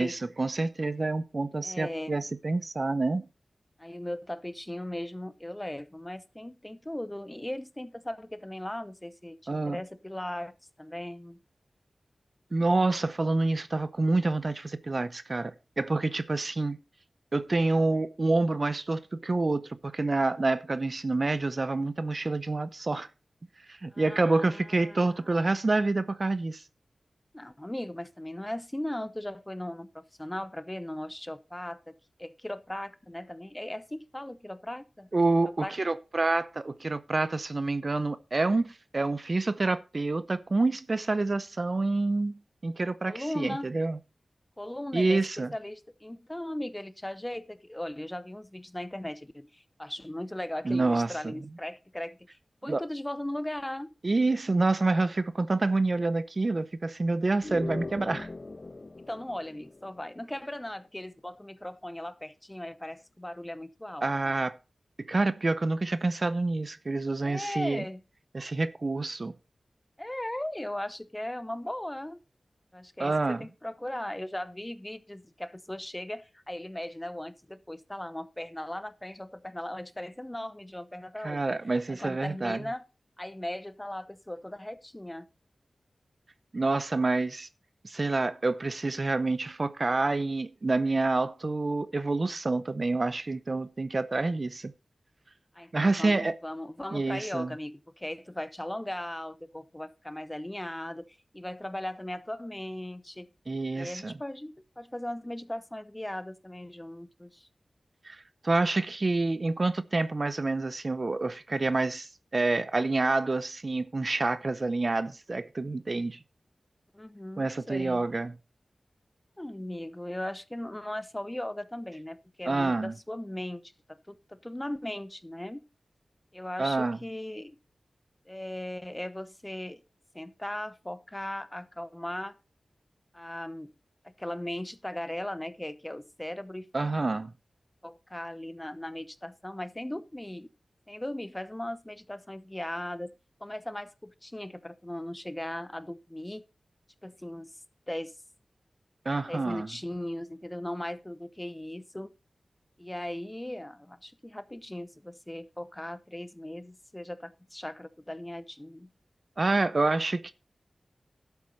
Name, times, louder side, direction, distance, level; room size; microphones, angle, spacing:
voice 1, 0.0-3.3 9.5-9.8 12.5-16.8 17.3-23.1 23.7-26.6 35.1-44.0 44.9-45.5 50.6-51.3 52.6-52.8 54.0-58.3 64.0-64.5 65.0-67.8 68.3-69.3 73.0-73.4 81.2-82.6 86.5-87.5 87.8-94.7 95.7-96.3 96.9-97.5 103.5-104.1 108.0-116.2 117.4-118.4 122.5-122.9 126.6-127.0 136.7-137.3 149.0-149.7 159.4-160.3, right 3 dB, 45° right, 0.7 m, -28 dB
voice 2, 1.6-2.1 3.8-10.5 10.8-11.4 23.9-25.4 27.3-31.9 32.2-35.1 35.6-35.8 43.1-43.7 44.6-53.9 59.1-64.3 67.2-68.0 70.0-72.2 72.7-81.5 81.9-82.8 83.2-85.3 95.5-101.0 101.3-103.3 103.7-107.5 116.9-118.0 119.4-125.6 126.3-127.6 128.3-129.8 130.1-132.4 133.1-133.7 134.2-136.7 137.8-140.5 140.9-143.1 143.4-146.4 147.0-147.5 147.9-148.1 149.3-152.1 152.8-158.9, left 1 dB, 15° left, 0.8 m, -38 dB
sound 1, 57.4-60.3, left 3 dB, 40° left, 0.6 m, -40 dB
11.5 x 8.1 x 4.1 m
wide cardioid pair, 75°, 0 cm